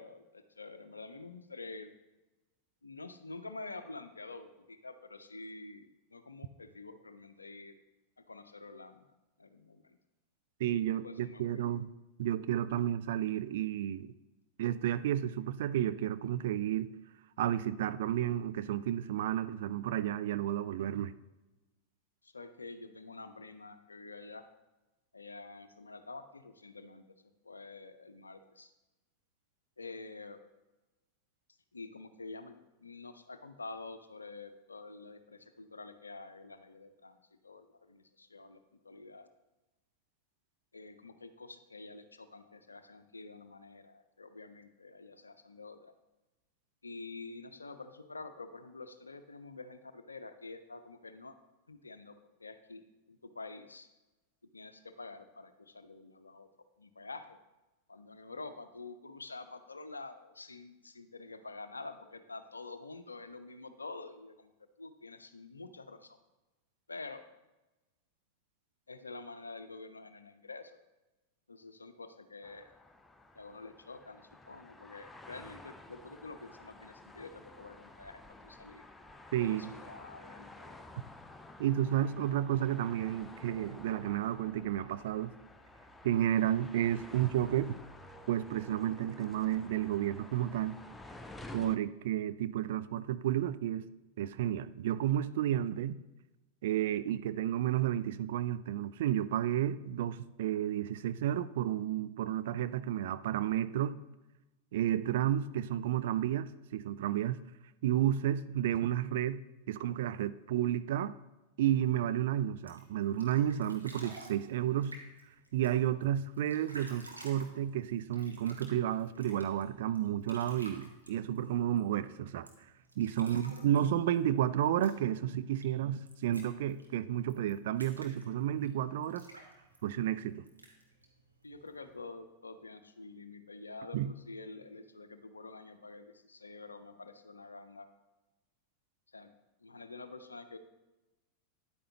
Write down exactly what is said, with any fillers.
Está chévere. En verdad, a mí me gustaría ir. No, s- nunca me había planteado Bélgica, pero sí tengo como objetivo realmente ir a conocer Holanda en algún momento. Sí, yo, Puede yo ser una buena opción. quiero, yo quiero también salir y estoy aquí, estoy súper cerca y yo quiero como que ir a visitar también, aunque sea un fin de semana, cruzarme por allá y ya luego devolverme. Sabes que yo tengo una prima que vive allá. Ella, en verdad, estaba aquí recientemente, se fue el martes. Eh, y como que ella me- nos ha contado sobre todas las diferencias culturales que hay, las leyes de tránsito, la organización, la puntualidad. Eh, como que hay cosas que a ella le chocan que se hacen aquí de una manera, que obviamente allá se hacen de otra. Y no sé, me parece súper raro, pero por ejemplo, si nosotros ya tenemos un viaje en carretera y ella estaba como que no entiendo por qué aquí en tu país tú tienes que pagar para cruzar de un lado a otro un peaje. Cuando en Europa tú cruzas para todos lados sin, sin tener que pagar nada porque está todo junto, es lo mismo todo. Y yo como que tú tienes mucha razón. Pero esa es la manera del gobierno generar ingresos. Entonces son cosas que, que a uno le chocan, son formas de... Y ahora mismo, después que lo pienso, no tiene sentido porque el gobierno genera ingresos si, si Sí, son gratis. y tú sabes otra cosa que también que, de la que me he dado cuenta y que me ha pasado, que en general es un choque, pues precisamente el tema de- del gobierno como tal, porque tipo el transporte público aquí es, es genial. Yo como estudiante eh, y que tengo menos de veinticinco años, tengo una opción. Yo pagué dos, eh, dieciséis euros por, un, por una tarjeta que me da para metro, eh, trams, que son como tranvías, sí, son tranvías, y buses de una red, que es como que la red pública, y me vale un año, o sea, me dura un año solamente por dieciséis euros. Y hay otras redes de transporte que sí son como que privadas, pero igual abarcan mucho lado y, y es súper cómodo moverse, o sea, y son, no son veinticuatro horas, que eso sí quisieras, siento que, que es mucho pedir también, pero si fuesen veinticuatro horas, fuese un éxito. Y yo creo que todo, todo tiene su límite. Ya de por sí el, el hecho de que tú por un año pagues dieciséis euros me parece una ganga. O sea, imagínate una persona que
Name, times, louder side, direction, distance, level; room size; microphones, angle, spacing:
voice 1, 0.0-1.9 2.8-7.7 8.2-10.0 10.8-11.7 22.2-24.5 25.1-27.0 27.4-28.7 29.8-30.4 31.7-32.5 32.8-37.2 37.4-39.3 40.7-45.9 46.8-51.4 51.7-53.9 54.4-56.5 56.8-57.4 57.9-64.5 64.8-66.2 66.9-67.2 68.9-70.8 71.5-72.7 73.3-78.8 79.4-80.8 123.5-123.8 131.4-137.9 139.1-139.3 139.6-140.6, left 3 dB, 80° left, 0.6 m, -48 dB
voice 2, 10.6-11.9 12.2-14.1 14.6-16.9 17.4-21.1 79.3-79.7 81.6-85.3 86.0-87.8 88.3-90.8 91.5-93.9 94.2-96.0 96.6-104.0 104.7-107.4 107.8-109.4 109.7-111.2 111.6-114.9 115.5-122.5 123.0-129.2 129.8-130.5 133.9-134.1, right 11 dB, 55° right, 0.4 m, -31 dB
sound 1, 72.4-91.8, left 2 dB, 10° left, 0.6 m, -52 dB
sound 2, 112.5-132.1, right 2 dB, 85° right, 1.2 m, -54 dB
10.0 x 8.6 x 2.9 m
figure-of-eight pair, 90°, 0 cm